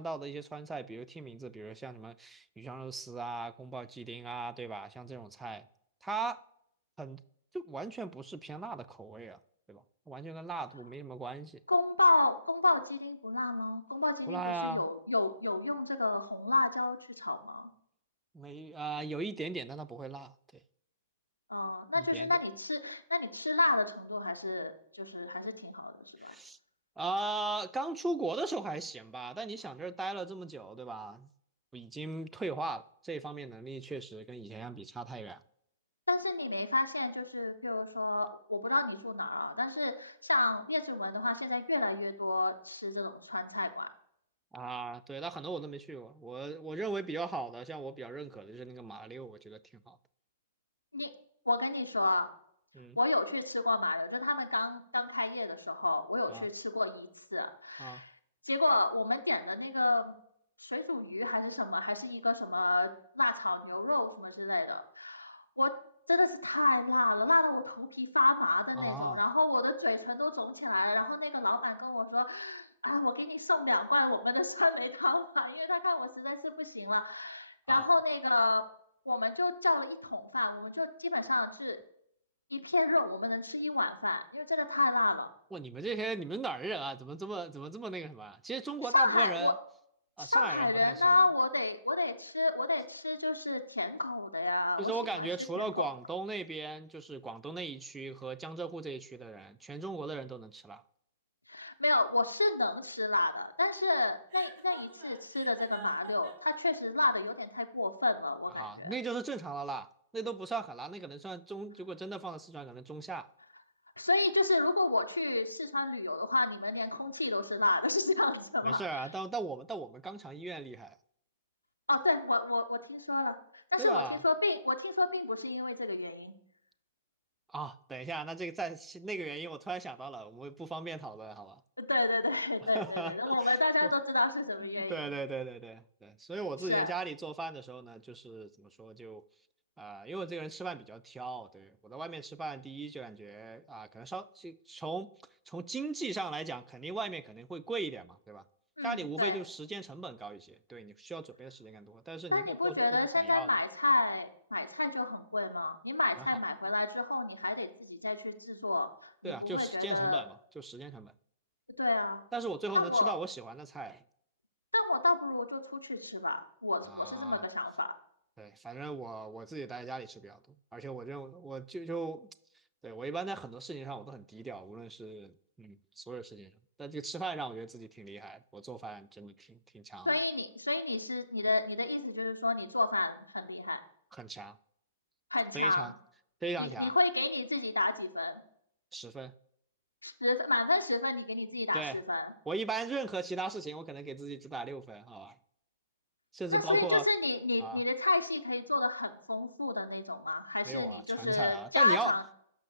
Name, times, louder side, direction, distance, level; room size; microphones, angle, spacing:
voice 1, 0.0-5.7 6.0-6.4 7.0-7.2 7.5-9.4 9.7-11.6 14.3-14.8 18.3-20.3 21.9-22.3 26.2-26.6 27.0-31.3 31.7-35.4 44.5-50.0 52.7-53.0 56.3-56.5 57.8-58.0 68.8-69.2 77.7-77.9 85.5-89.6 90.2-91.2 94.8-100.8 108.5-113.3 118.6-121.0 123.8-124.2 127.5-131.6 132.6-133.6 133.8-133.9 134.6-139.2 139.8-145.1 145.5-148.4 148.8-153.5 156.2-156.4 159.2-161.1 162.3-164.0 166.8-167.5 168.4-172.3 172.8-176.5 176.8-180.2 184.1-184.6 185.5-185.9 186.4-186.9 188.9-189.3 191.7-192.0 192.5-195.4 196.3-197.1 197.6-197.8 200.6-202.2, right 3 dB, 10° right, 0.3 m, -39 dB
voice 2, 11.7-17.7 21.5-26.3 36.1-43.9 50.9-51.1 51.5-52.3 53.0-58.1 58.5-60.1 60.6-62.9 63.2-65.7 66.1-78.6 79.1-81.8 82.5-85.3 88.9-89.5 90.2-95.3 95.6-95.9 101.5-108.9 114.0-118.8 121.9-123.4 123.7-126.3 131.8-135.1 136.7-136.9 148.8-149.4 152.3-160.2 161.8-162.2 162.7-163.1 164.7-167.9 180.1-183.8 185.3-185.9 186.6-188.4 190.0-192.3 196.5-202.2, left 2 dB, 90° left, 0.5 m, -30 dB
Chuckle chortle, 104.3-106.6, right 7 dB, 55° right, 1.8 m, -48 dB
6.1 x 5.8 x 3.3 m
figure-of-eight pair, 105°, 0 cm